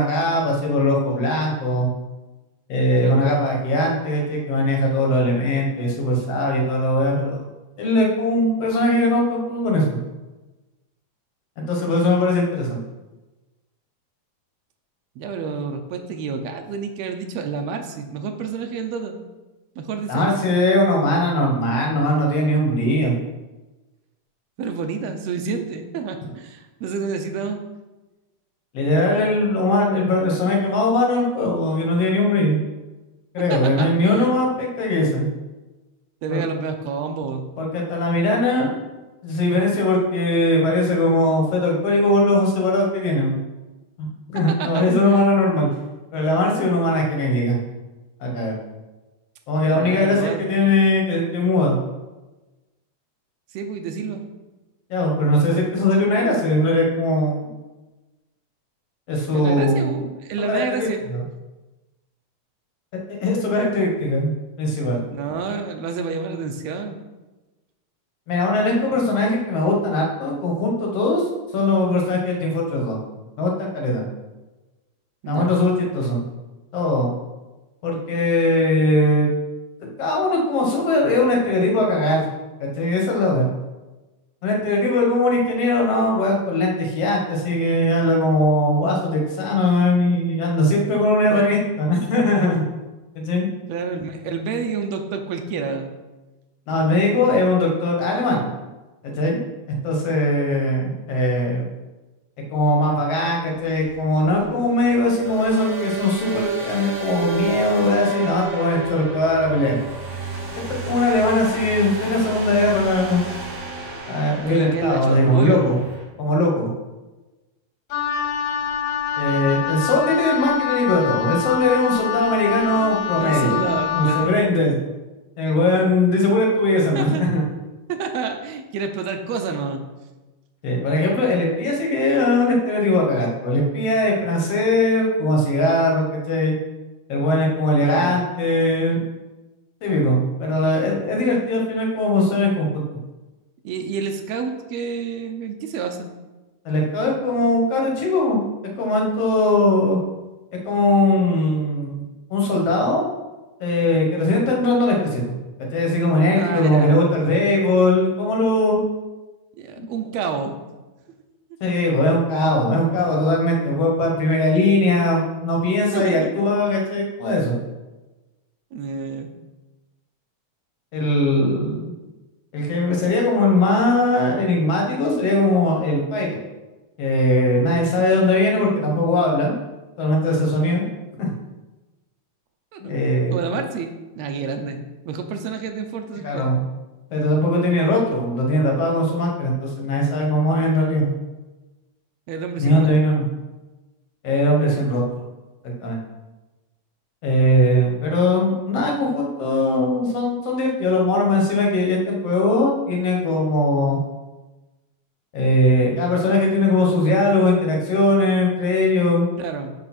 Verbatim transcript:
Una capa, así por rojo blanco, eh, una capa gigante, ¿cachai? Que maneja todos los elementos, es súper sabio y toda la weá, pero él es como un personaje que rompe un poco con eso. Entonces, por eso me parece interesante. Ya, pero respuesta equivocada. Tenés que haber dicho la Marcy, mejor personaje del Dota. Mejor No, diseño. si es una humana normal, nomás no tiene ni un brillo. Pero bonita, suficiente. No sé qué necesitamos. Literal, el, humano, el personaje más humano del juego, como que no tiene ni un brillo. Creo que no hay ni uno más pecta que ese. Te pega los peores combos. Porque hasta la Mirana se diferencia porque parece como un feto alcohólico con los ojos separados que tiene. No, es una humana normal. Pero la Marcy es una humana genética. Acá. Como que la única gracia es que tiene que, que muda. Sí, pues, y te silba. Ya, pero no sé si eso sería una gracia, no es como. Es su. Es la gracia, es la verdad gracia. Es, es su característica principal. No, lo hace para llamar la atención. Mira, un elenco de personajes que me gustan harto, en conjunto todos, son los personajes de Team Fortress dos. Me gustan calidad. Me gustan súper chistosos. Todos. Porque cada uno es como súper, es un estereotipo a cagar, ¿cachai? Esa es la verdad. Un estereotipo de como un ingeniero, no, weón, con lentes gigantes, así que anda como guaso texano y anda siempre con una herramienta. ¿Cachai? Claro, el, el médico es un doctor cualquiera. No, el médico es un doctor alemán, ¿cachai? Entonces, eh, es como más bacán, ¿cachai? Como, no es como un médico así como esos que son súper, como miedo, weón, así, no, te pones chorro toda la pelea. Esto es como un alemán así, en la Segunda Guerra, uh, violentado, como loco, como loco. Eh, el Soldier es más que médico de todo. El Soldier es un soldado americano promedio, un surrender. El weón dice, weón, tu vida, quiere explotar cosas, ¿no? Sí, por ejemplo, el espía sí que es un estereotipo a cagar. El espía es francés, como cigarro, ¿cachai? El weón es como elegante, típico. Pero es, es divertido al final como funciona el conjunto. ¿Y, y el scout qué, en qué se basa? El scout es como un cabro chico, es como alto, es como un, un soldado eh, que recién está entrando al ejército. ¿Cachai? Así como enérgico, ah, como que le gusta el béisbol, como lo... Un cabo. Sí, pues es un cabo, es un cabo totalmente. Juega para primera línea, no piensa y actúa, ¿cachai? Como eso. Eh. El, el que sería como el más enigmático sería como el Piper. Que nadie sabe de dónde viene porque tampoco habla, solamente hace sonido. eh, como la Marcy. Ah, qué grande. Mejor personaje de Fortress. Claro. Pero tampoco tiene rostro, lo tiene tapado con su máscara, entonces nadie sabe cómo es en realidad. El hombre sin rostro. El hombre sin rostro, exactamente. Eh, pero nada, en conjunto son, son divertidos. Los monos encima que este juego tiene como. Eh, cada personaje tiene como sus diálogos, interacciones entre ellos. Claro.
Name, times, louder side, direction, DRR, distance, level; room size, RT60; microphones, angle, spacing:
voice 1, 0.0-1.9 2.7-7.4 7.8-10.0 11.6-12.8 20.1-23.2 28.7-32.6 33.3-35.3 36.3-36.4 37.6-38.7 39.2-43.4 44.0-45.7 46.1-47.6 48.2-48.5 49.5-51.8 54.9-57.5 59.1-60.0 60.4-61.2 63.2-65.0 68.3-71.3 71.5-73.0 73.4-74.1 75.3-76.2 76.7-77.1 77.8-79.3 79.8-82.3 82.6-83.5 84.4-92.6 93.2-93.5 96.7-98.5 99.0-99.4 99.7-101.7 102.5-109.8 110.7-113.2 114.1-115.8 116.2-116.7 119.2-123.6 123.9-124.8 125.4-127.4 130.6-136.6 137.1-139.0 139.8-142.9 146.7-148.4 148.8-150.0 150.7-152.0 152.3-153.0 153.6-155.2 155.7-158.8 161.6-167.6 170.9-171.8 172.5-176.4 177.0-179.5 180.0-180.8 181.2-181.3 182.8-183.4 186.2-186.6 187.1-191.1 192.6-193.3 194.2-195.0 195.6-196.0 197.2-204.0 205.3-209.3, left 1 dB, 55° left, 0 dB, 2.0 m, -20 dB
voice 2, 15.2-19.2 19.8-20.4 24.6-27.6 33.4-34.3 36.2-37.5 44.3-44.8 49.7-50.5 53.5-54.2 59.3-61.0 65.1-67.0 75.2-75.5 91.3-91.5 93.7-95.9 114.4-115.8 123.2-124.3 126.9-127.3 127.9-129.8 137.8-138.2 143.6-146.1 156.3-157.0 159.6-160.6 165.9-166.3 168.7-169.3 182.7-182.9 183.3-183.9 184.2-186.5 192.3-192.9 209.4-209.7, right 5 dB, 80° right, 5 dB, 1.5 m, -28 dB
sound 1, 103.6-116.0, right 4 dB, 40° right, 1.8 m, -31 dB
Wind instrument woodwind instrument, 117.9-124.4, left 10 dB, 90° left, 2.2 m, -25 dB
11.5 x 4.0 x 4.3 m, 1.1 s
omnidirectional pair, 3.8 m